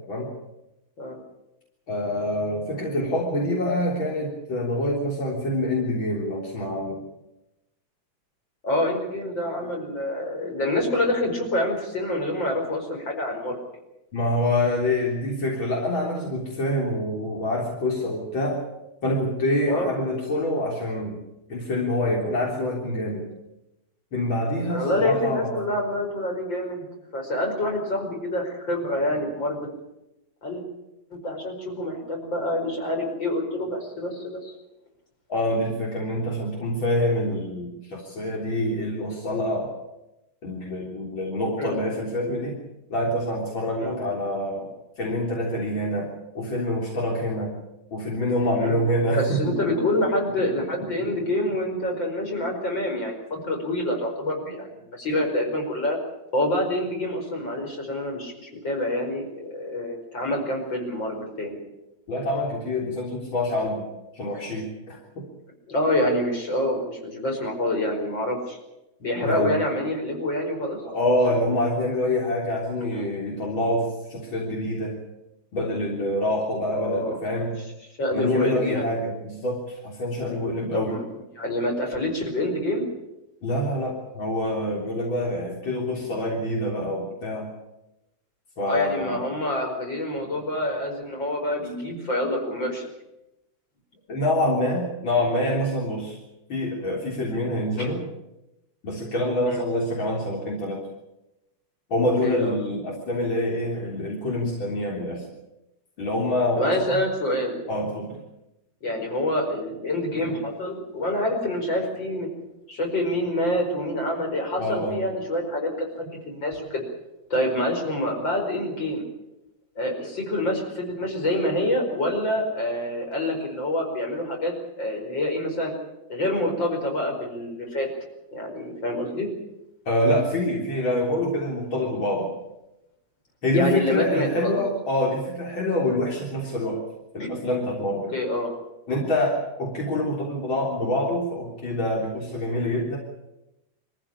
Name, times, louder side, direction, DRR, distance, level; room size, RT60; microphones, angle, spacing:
voice 1, 1.9-7.0 14.1-18.6 19.0-21.2 21.5-23.2 24.1-25.6 35.3-39.7 40.4-42.6 42.9-44.7 45.0-46.1 46.3-47.5 47.9-49.4 62.1-63.9 64.1-65.2 69.1-69.6 70.8-74.9 75.5-77.5 78.1-81.0 83.4-87.5 88.6-89.2 94.1-96.2 96.5-98.0 98.8-100.8 101.9-105.2 106.0-107.0 107.7-108.1 114.6-115.0 129.9-132.3 133.4-136.8 137.1-138.1 138.9-143.0, left 1 dB, 90° left, -3 dB, 4.5 m, -26 dB
voice 2, 8.6-13.6 19.6-20.0 24.7-29.7 30.4-30.6 31.1-34.5 41.6-41.8 43.8-44.0 48.6-48.8 49.0-56.0 56.3-58.3 58.6-61.6 65.7-68.6 69.0-70.8 72.9-73.0 73.3-73.4 76.7-77.2 78.0-78.9 80.7-81.0 81.4-82.9 88.7-92.9 97.8-97.9 99.5-99.6 102.2-102.5 106.6-107.6 108.8-112.3 112.7-116.8 117.3-119.1 119.8-125.7 126.1-127.9 128.3-129.3 133.5-134.6 137.2-137.4 138.1-138.5, left 1 dB, 75° left, 1 dB, 5.7 m, -27 dB
24.5 x 15.0 x 8.7 m, 0.91 s
omnidirectional pair, 2.1 m